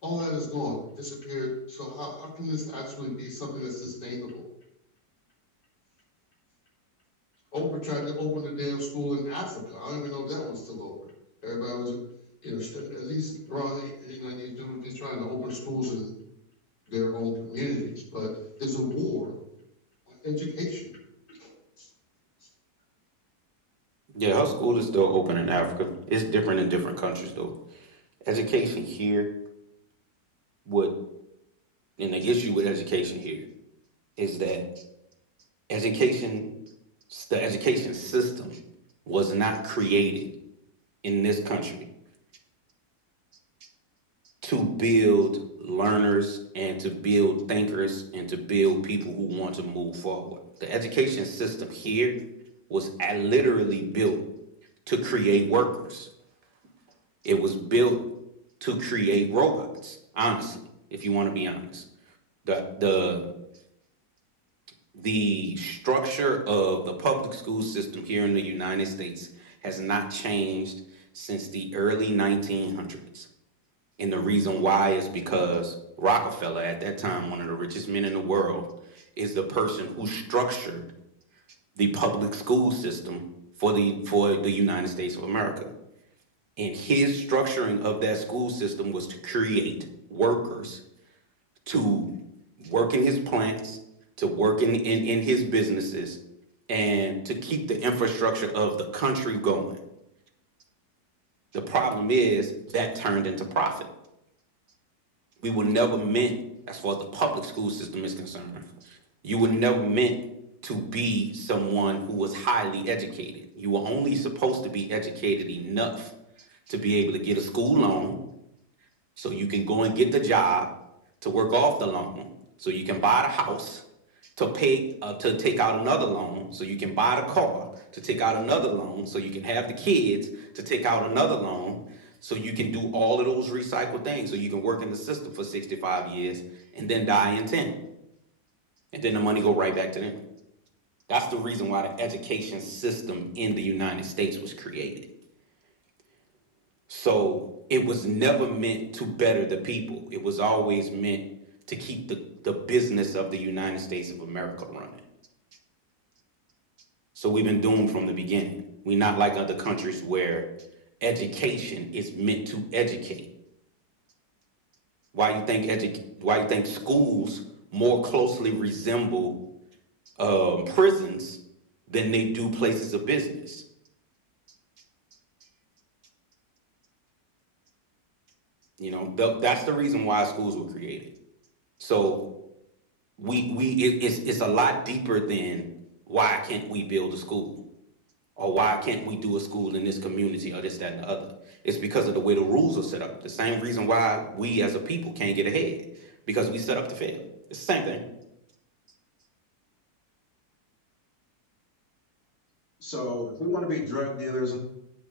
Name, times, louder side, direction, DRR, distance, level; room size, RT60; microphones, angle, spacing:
voice 1, 0.0-4.4 7.5-10.9 11.4-12.0 12.4-16.1 16.9-18.3 18.6-19.3 20.1-20.9 21.3-21.5 21.8-21.9, left 2 dB, 70° left, -5 dB, 4.7 m, -32 dB
voice 2, 24.2-27.5 28.3-29.3 30.7-30.9 32.0-33.4 34.2-34.6 35.7-36.4 37.1-38.5 39.1-40.3 41.0-41.7 44.4-45.3 45.6-52.2 52.7-54.2 54.9-56.1 57.2-58.0 58.6-60.6 60.9-61.8 62.5-63.3 65.0-69.3 69.6-70.7 71.2-72.9 74.0-75.7 76.0-78.6 79.2-80.8 81.8-83.2 83.6-85.7 86.6-89.7 90.1-90.8 91.7-92.1 92.6-93.8 94.2-96.1 96.7-99.7 101.7-103.7 105.4-106.3 106.7-108.5 109.2-110.2 110.6-116.1 116.7-118.1 119.2-120.7 121.2-122.2 122.6-123.8 124.4-127.6 127.9-130.2 130.6-131.8 132.2-136.3 136.8-137.7 138.9-140.1 141.1-144.9 146.9-147.4 147.7-151.2 151.7-152.0 152.4-154.9 157.2-158.5 158.9-160.4 161.0-163.2 165.1-165.9 166.2-167.4 167.7-169.3 170.2-171.4 171.9-173.6 178.8-181.0 181.8-182.2 183.2-185.6 186.1-187.5 188.4-191.2 191.7-195.8 196.3-197.2 197.5-198.0, right 3 dB, 70° right, 4 dB, 1.9 m, -26 dB
voice 3, 202.8-204.6, left 2 dB, 55° left, -3 dB, 3.6 m, -29 dB
9.7 x 6.0 x 6.4 m, 0.81 s
omnidirectional pair, 1.9 m